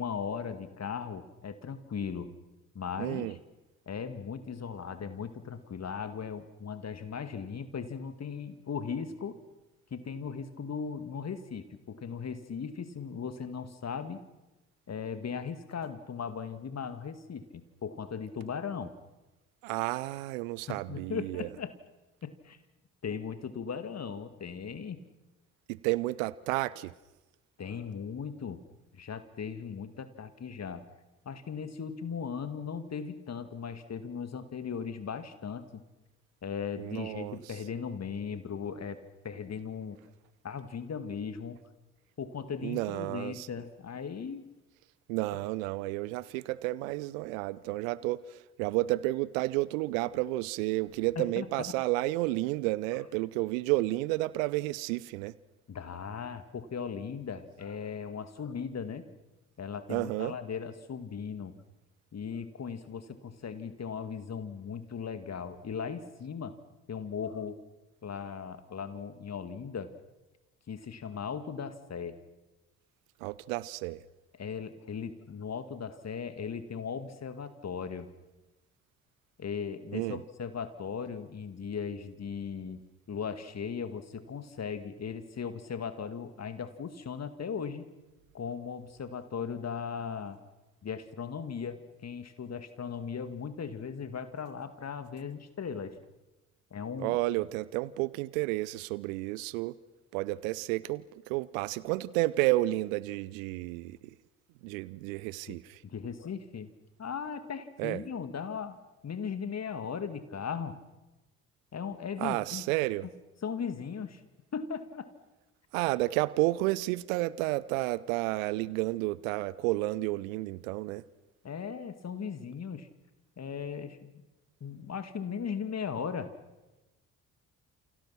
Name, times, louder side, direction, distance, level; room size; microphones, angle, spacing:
voice 1, 0.0-2.3 2.7-3.4 3.9-9.4 9.9-14.2 14.9-18.9 20.7-21.7 22.2-22.6 23.0-25.0 27.6-28.6 28.9-30.8 31.3-35.8 36.4-39.0 39.2-40.0 40.4-41.6 42.2-44.5 51.2-51.7 52.9-53.0 55.7-59.1 59.6-61.6 62.1-66.6 66.9-67.6 68.0-69.9 70.7-72.2 74.3-78.1 79.4-82.8 83.1-87.9 88.3-90.4 90.8-96.0 96.7-97.2 105.5-106.7 107.0-110.8 111.7-112.6 113.4-114.2 114.5-115.1 121.4-122.9 123.4-124.2 124.6-126.3, left 6 dB, 40° left, 2.3 m, -38 dB
voice 2, 3.0-3.3 19.6-21.5 25.7-26.9 36.8-37.4 42.6-43.5 45.1-55.3 59.9-60.3 73.2-74.0 79.9-80.2 97.0-99.7 100.1-104.0 104.6-105.8 107.8-108.0 112.2-113.0 115.7-121.0, right 19 dB, 70° right, 0.8 m, -31 dB
30.0 x 28.5 x 5.9 m
figure-of-eight pair, 45°, 42 cm